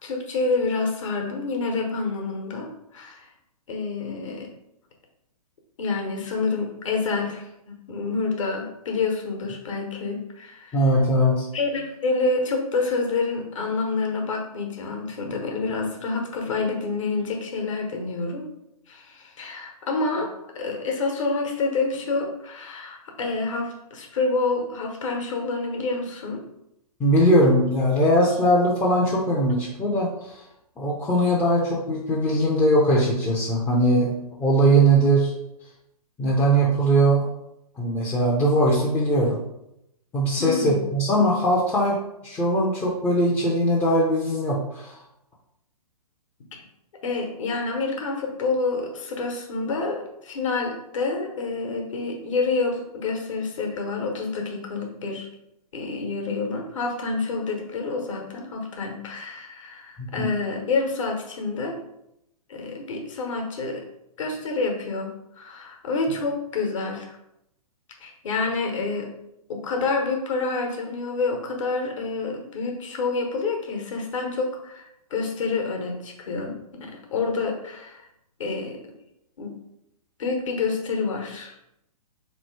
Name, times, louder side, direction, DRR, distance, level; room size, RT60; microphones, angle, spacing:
voice 1, 0.0-3.3 3.7-4.5 5.8-10.8 11.5-18.5 18.9-26.4 40.4-40.8 47.0-55.3 55.7-61.8 62.5-63.8 64.2-67.2 68.0-69.1 69.5-74.8 75.1-78.1 78.4-78.8 79.4-79.5 80.2-81.6, left 3 dB, 50° left, 2 dB, 1.1 m, -28 dB
voice 2, 10.7-11.5 27.0-30.4 30.8-34.1 34.4-35.3 36.2-37.2 37.8-39.4 40.1-42.0 42.2-45.0 60.0-60.3, right 1 dB, 10° left, -6 dB, 0.5 m, -20 dB
3.7 x 3.1 x 4.4 m, 0.83 s
figure-of-eight pair, 125°, 20 cm